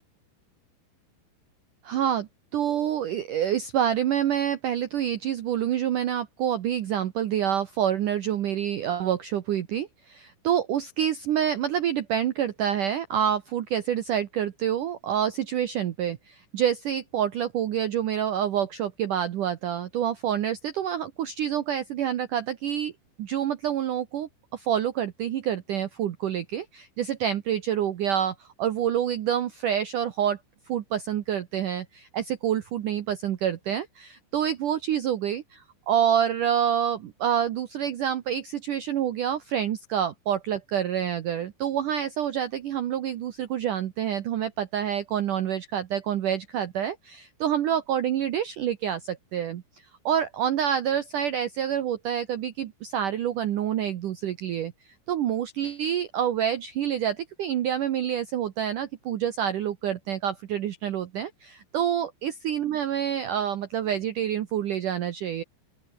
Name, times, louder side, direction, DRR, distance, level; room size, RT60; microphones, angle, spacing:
voice 1, 1.8-22.9 23.2-30.4 30.7-49.6 50.1-54.7 55.1-65.4, right 9 dB, 70° right, 2.0 m, -27 dB
open air
omnidirectional pair, 5.4 m